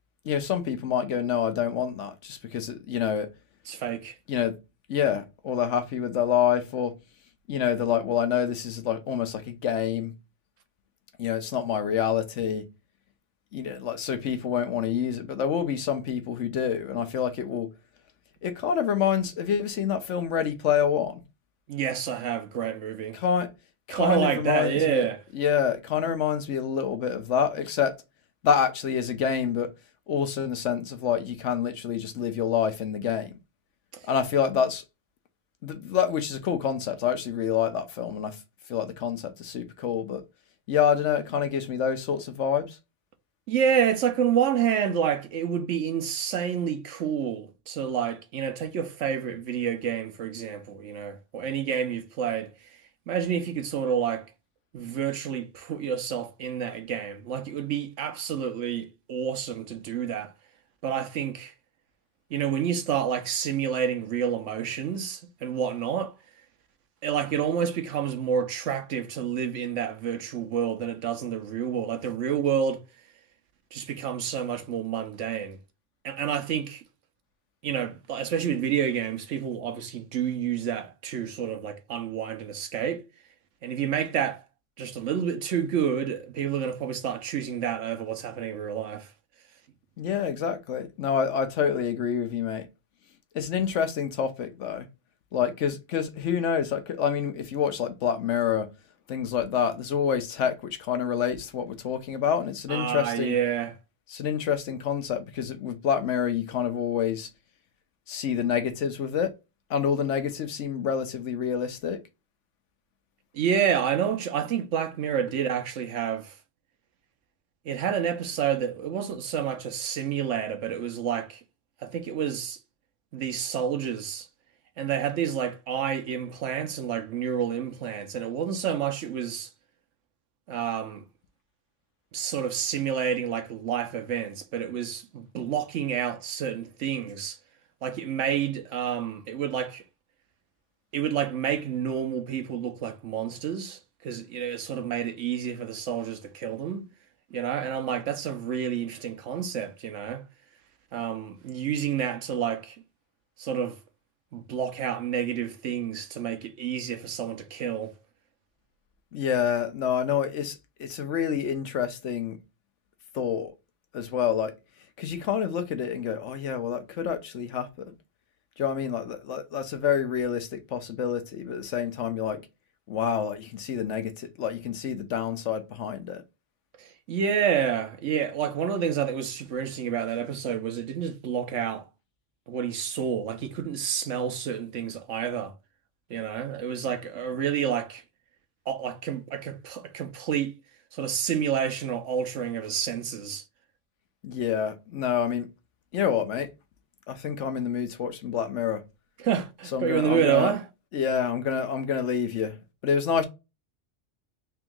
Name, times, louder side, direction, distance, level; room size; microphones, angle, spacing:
voice 1, 0.2-3.3 4.3-4.6 4.9-7.0 7.5-10.1 11.2-12.7 13.5-17.7 18.4-21.2 23.1-23.5 23.9-25.1 25.3-27.9 28.4-29.7 30.1-33.4 34.1-34.8 35.6-38.4 38.7-40.2 40.7-42.8 90.0-92.7 93.3-94.9 95.3-98.7 99.1-103.4 104.1-107.3 108.1-109.3 109.7-112.0 159.1-162.4 163.1-163.5 163.9-164.5 165.0-167.9 168.6-172.4 172.9-176.2 194.2-195.5 195.9-196.5 197.1-198.8 199.7-200.5 200.9-202.6 202.8-203.3, left 8 dB, 90° left, 1.1 m, -27 dB
voice 2, 3.7-4.2 21.7-23.2 23.9-25.2 33.9-34.0 43.5-52.5 53.1-54.3 54.7-60.3 60.8-61.5 62.3-66.1 67.0-72.8 73.7-75.6 76.0-76.8 77.6-83.0 83.6-84.4 84.8-89.1 102.7-103.7 113.3-116.3 117.6-121.4 121.8-122.6 123.1-124.3 124.8-129.5 130.5-131.0 132.1-137.4 137.8-139.8 140.9-146.8 147.3-150.2 150.9-152.8 153.4-153.8 154.3-158.0 176.8-181.8 182.5-185.5 186.1-188.0 188.7-190.5 190.9-193.4 199.2-200.6, right 8 dB, 90° right, 1.1 m, -29 dB
3.6 x 2.9 x 3.5 m
omnidirectional pair, 1.2 m